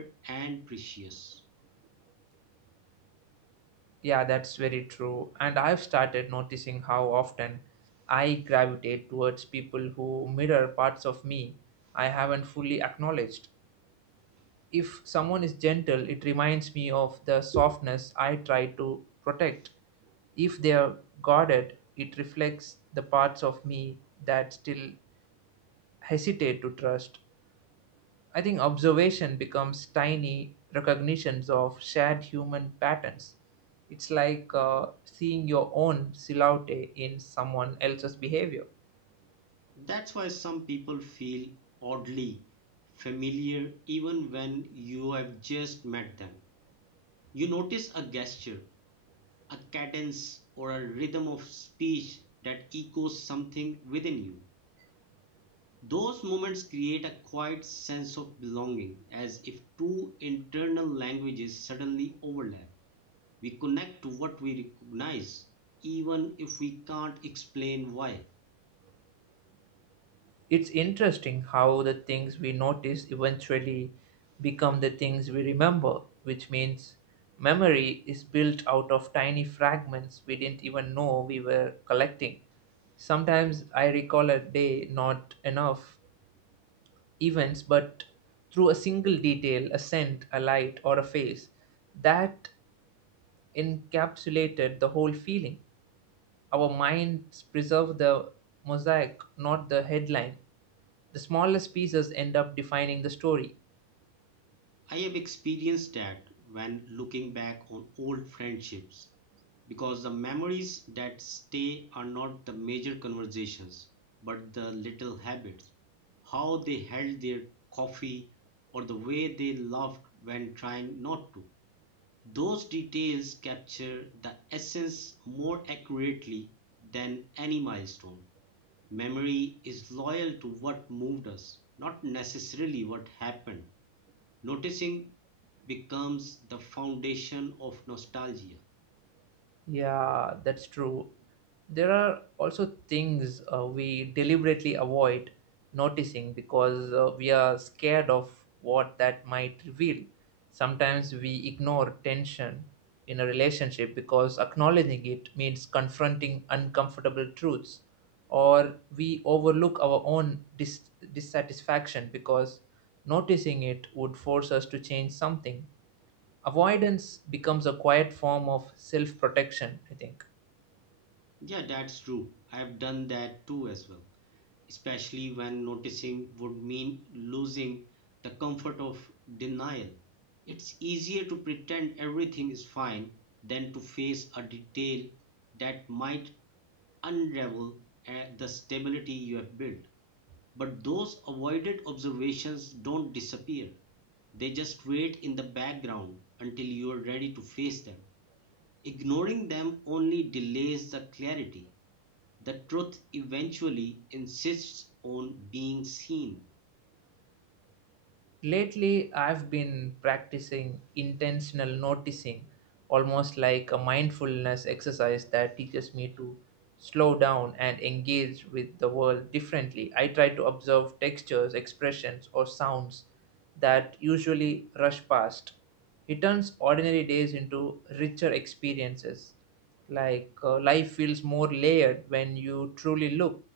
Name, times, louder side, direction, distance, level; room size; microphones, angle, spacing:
voice 1, 0.0-1.4 39.7-41.5 41.8-42.4 43.0-46.4 47.3-48.7 49.5-54.4 55.8-62.7 63.4-65.4 65.8-68.2 104.9-109.1 109.7-113.9 114.2-115.7 116.2-118.3 118.7-121.4 122.2-126.5 126.8-128.2 128.9-133.7 134.4-135.1 135.7-138.6 171.4-174.0 174.7-177.9 178.2-180.0 180.5-183.1 183.4-185.1 185.5-186.3 187.0-189.9 190.5-193.8 194.3-198.0 198.8-201.7 202.4-206.4, right 3 dB, 5° right, 1.3 m, -35 dB
voice 2, 4.0-7.6 8.1-11.5 11.9-13.4 14.7-19.0 19.3-19.6 20.4-21.0 21.2-23.9 24.3-24.9 26.0-27.1 28.3-33.3 34.0-38.7 70.5-73.9 74.4-76.9 77.4-82.3 83.0-85.9 87.2-87.9 88.5-91.5 92.0-92.3 93.6-95.6 96.5-98.3 98.7-100.3 101.1-103.5 139.7-141.1 141.7-145.3 145.7-148.3 148.6-150.1 150.6-152.6 153.1-157.8 158.3-162.6 163.1-165.7 166.4-170.1 208.4-212.5 212.9-216.4 216.8-223.0 223.6-225.4 226.1-229.3 229.9-233.4, right 10 dB, 75° right, 2.4 m, -28 dB
12.0 x 6.9 x 9.5 m
omnidirectional pair, 3.9 m